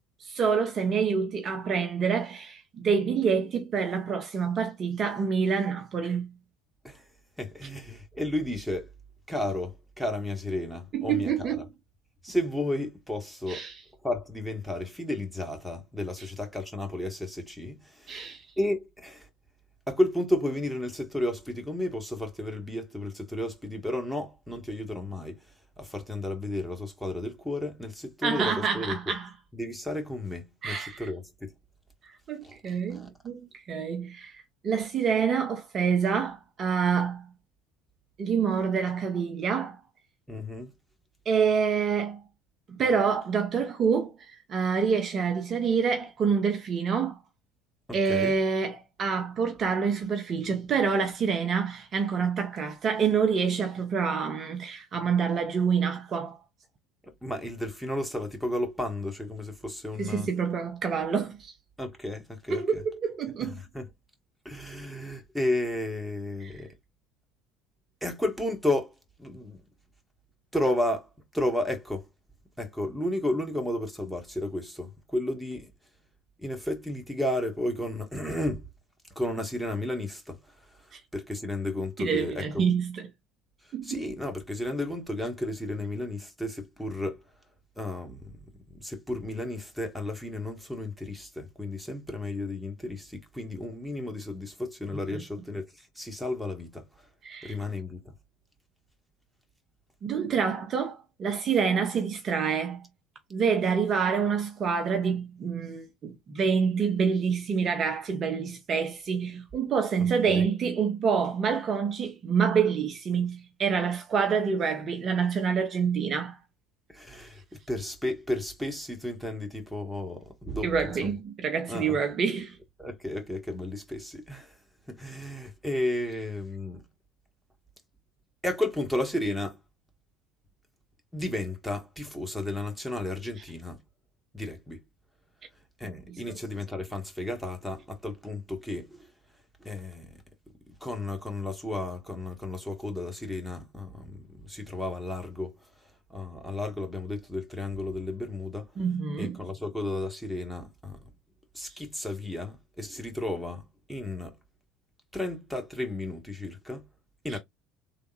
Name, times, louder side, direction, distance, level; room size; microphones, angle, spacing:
voice 1, 0.2-6.3 10.9-11.6 13.5-13.7 18.1-18.5 28.2-29.3 30.6-31.1 32.3-37.3 38.2-39.8 41.3-42.2 42.7-47.2 47.9-56.4 60.0-61.5 62.5-63.6 80.9-81.0 82.0-83.1 83.7-84.0 95.1-95.2 97.2-97.5 100.0-102.8 103.3-116.4 120.6-122.6 135.8-135.9 148.8-149.4 157.3-157.4, right 6 dB, 40° right, 0.7 m, -27 dB
voice 2, 7.4-8.9 9.3-11.6 12.2-13.6 14.0-19.3 19.9-25.4 25.8-29.1 29.5-31.5 32.4-33.1 40.3-40.7 47.9-48.3 57.0-60.3 61.8-62.8 63.4-63.9 64.4-66.7 68.0-68.9 69.2-69.6 70.5-71.1 71.3-72.1 72.6-75.7 76.4-78.6 79.1-82.6 83.8-87.2 87.8-88.5 88.8-96.8 97.4-98.1 110.3-110.5 116.9-120.7 121.0-121.1 121.7-122.0 122.8-124.6 124.9-126.8 128.4-129.6 131.1-133.8 134.3-134.8 135.8-139.1 139.6-140.2 140.8-145.5 146.1-148.7 149.2-151.0 151.5-153.6 153.9-154.4 155.1-156.8 157.2-157.4, left 1 dB, ahead, 1.4 m, -33 dB
3.4 x 2.8 x 2.8 m
figure-of-eight pair, 65°, 0 cm